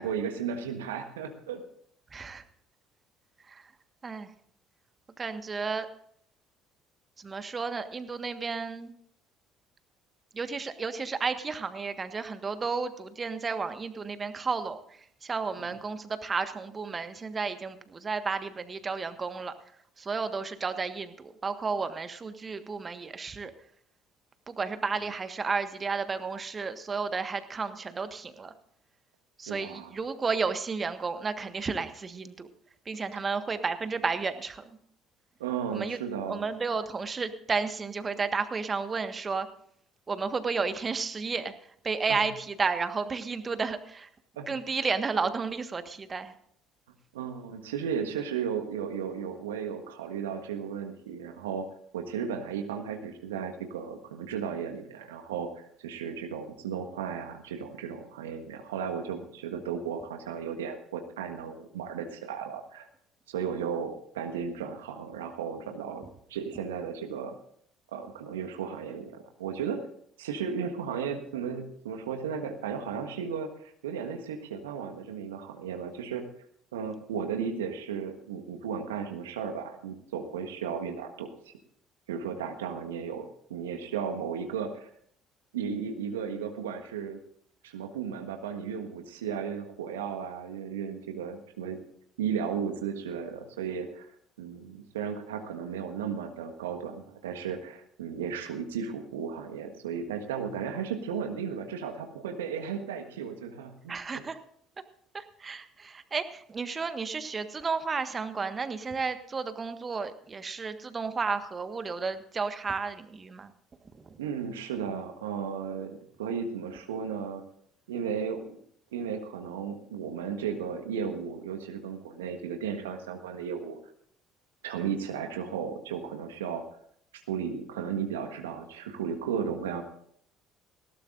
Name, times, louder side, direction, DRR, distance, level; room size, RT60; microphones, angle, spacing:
voice 1, 0.0-1.6 15.6-15.7 29.5-29.9 33.1-33.2 35.4-36.5 42.1-42.3 44.3-44.5 47.1-51.7 51.9-62.9 63.3-67.3 67.9-69.8 70.2-76.2 76.7-81.5 82.1-84.9 85.5-87.2 87.6-91.8 92.2-94.1 94.4-104.0 114.2-117.4 117.9-118.6 118.9-123.8 124.6-126.6 127.1-129.8, right 7 dB, 75° right, 5 dB, 1.5 m, -35 dB
voice 2, 2.1-2.4 3.5-3.6 4.0-4.3 5.2-5.9 7.2-8.9 10.3-14.8 15.2-19.5 20.0-23.5 24.5-28.5 29.4-32.5 32.8-34.7 35.7-36.0 36.3-39.5 40.1-41.5 41.8-44.1 44.5-46.3 103.9-104.4 105.1-113.5 114.0-114.1, right 4 dB, 30° right, 10 dB, 1.5 m, -32 dB
19.5 x 17.0 x 2.6 m, 0.66 s
figure-of-eight pair, 55°, 0 cm